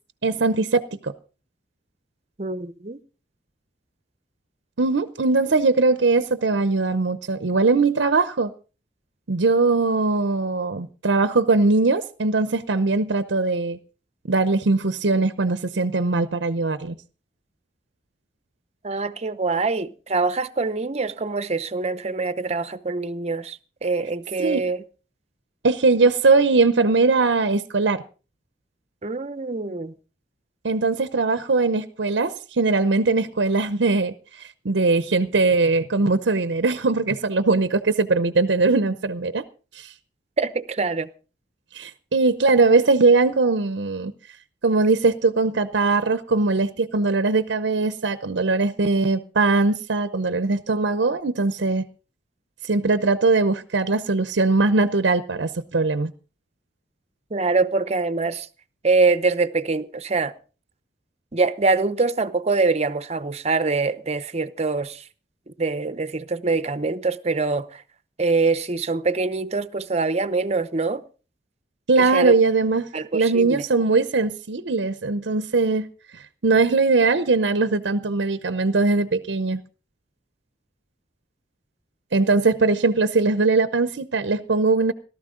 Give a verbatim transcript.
es antiséptico. Ujú. Ujú, entonces yo creo que eso te va a ayudar mucho. Igual en mi trabajo, yo trabajo con niños, entonces también trato de darles infusiones cuando se sienten mal para ayudarlos. Ah, qué guay. ¿Trabajas con niños? ¿Cómo es eso? Una enfermera que trabaja con niños. Eh, ¿en Sí, qué? es que yo soy enfermera escolar, Mm, entonces trabajo en escuelas, generalmente en escuelas de, de gente con mucho dinero, porque son los únicos que se permiten tener una enfermera. claro. Y claro, a veces llegan con, como dices tú, con catarros, con molestias, con dolores de cabeza, con dolores de panza, con dolores de estómago. Entonces, siempre trato de buscar la solución más natural para sus problemas. Claro, porque además eh, desde pequeño, o sea, ya de adultos tampoco deberíamos abusar de, de ciertos, de, de ciertos medicamentos, pero eh, si son pequeñitos, pues todavía menos, ¿no? Que sea Claro, lo y además más los niños posible. son muy sensibles, entonces no es lo ideal llenarlos de tantos medicamentos desde pequeños. Entonces, por ejemplo, si les duele la pancita, les pongo una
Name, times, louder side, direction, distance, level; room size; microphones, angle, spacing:
voice 1, 0.2-1.1 4.8-8.5 9.3-13.8 14.3-17.0 24.4-24.6 25.6-28.0 30.6-39.4 39.7-39.9 41.7-44.1 44.6-51.9 52.6-56.1 71.9-72.9 73.1-75.9 76.1-79.6 82.1-84.9, right 3 dB, 90° right, 0.7 m, -20 dB
voice 2, 2.4-3.0 18.8-24.8 29.0-29.9 40.4-41.1 57.3-58.5 58.8-60.3 61.3-65.0 65.6-67.8 68.2-71.0 72.0-72.3 72.9-73.6, right 3 dB, 35° right, 0.8 m, -24 dB
18.0 x 12.5 x 3.8 m
head